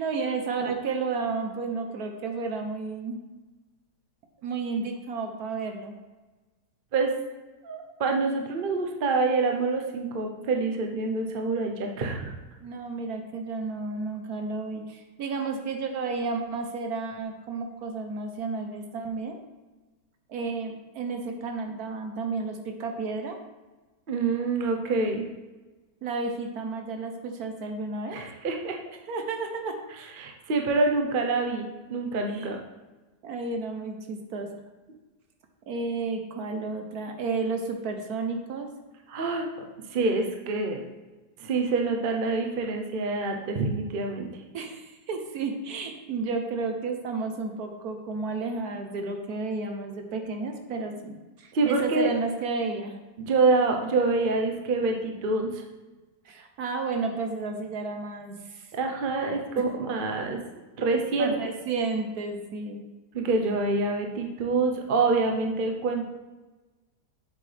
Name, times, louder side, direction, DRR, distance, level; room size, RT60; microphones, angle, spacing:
voice 1, 0.0-3.2 4.4-5.9 12.6-19.4 20.3-23.4 26.0-28.2 29.1-29.8 32.3-32.5 33.2-34.5 35.7-38.7 44.5-53.0 56.2-58.7 59.5-59.6 61.2-62.8, right 4 dB, 65° right, 5 dB, 1.3 m, -32 dB
voice 2, 7.6-12.3 24.1-25.3 28.1-28.8 30.2-32.6 39.1-39.5 39.9-40.8 41.4-44.3 51.5-52.1 53.2-55.6 58.7-60.4 60.8-61.3 63.1-66.0, right 3 dB, 40° right, 2 dB, 0.8 m, -26 dB
8.0 x 7.2 x 3.4 m, 1.2 s
omnidirectional pair, 1.8 m